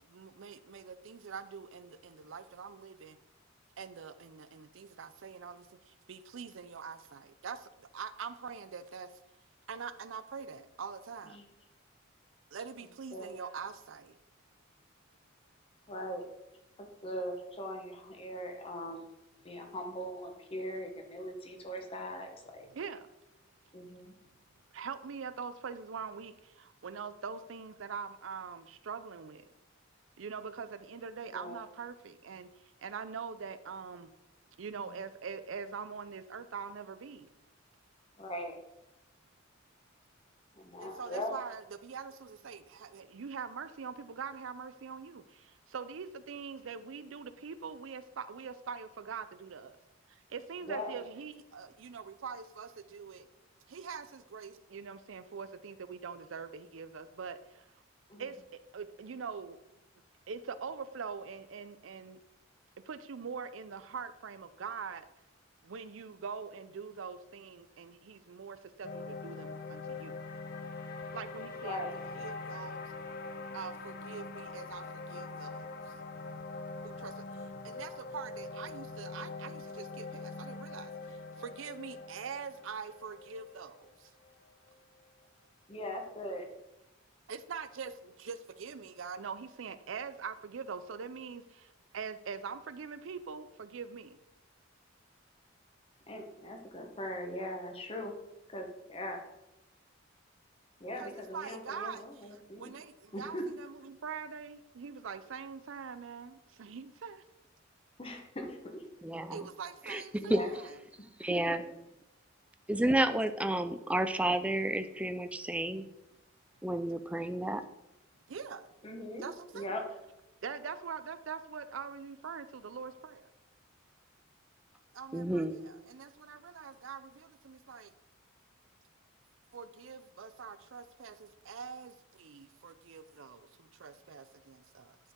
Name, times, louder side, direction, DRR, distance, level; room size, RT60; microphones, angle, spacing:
voice 1, 0.1-3.2 3.8-9.1 9.7-11.4 12.5-14.2 22.7-23.1 24.7-29.5 30.2-32.5 32.8-34.1 34.6-37.3 40.8-49.8 50.1-53.3 53.7-57.7 58.2-58.4 58.7-59.6 60.3-62.2 62.9-65.1 65.6-70.2 71.1-71.8 72.1-72.8 73.5-75.9 76.8-77.2 77.6-84.1 87.3-94.2 101.0-102.0 102.3-107.2 109.3-110.8 118.3-118.7 119.2-119.7 120.4-123.3 124.9-127.9 129.5-135.0, right 6 dB, 80° right, 13 dB, 0.5 m, -43 dB
voice 2, 15.9-16.2 16.8-19.0 19.4-22.7 23.7-24.1 31.3-31.6 38.2-38.6 40.5-41.3 50.7-51.0 58.1-58.2 71.6-71.9 85.7-86.5 96.1-98.1 98.5-99.2 100.8-102.7 103.1-103.4 108.0-108.8 110.2-110.5 111.5-111.6 118.8-119.2 119.5-119.9, equal, 30° left, 3 dB, 1.1 m, -40 dB
sound 1, 68.8-85.1, left 3 dB, 50° left, 0.5 m, -43 dB
voice 3, 109.0-109.4 109.9-110.0 110.3-110.4 111.2-111.6 112.7-115.9 116.6-117.6 125.1-125.6, right 1 dB, 5° right, 9 dB, 0.4 m, -30 dB
11.0 x 4.5 x 3.7 m, 0.92 s
head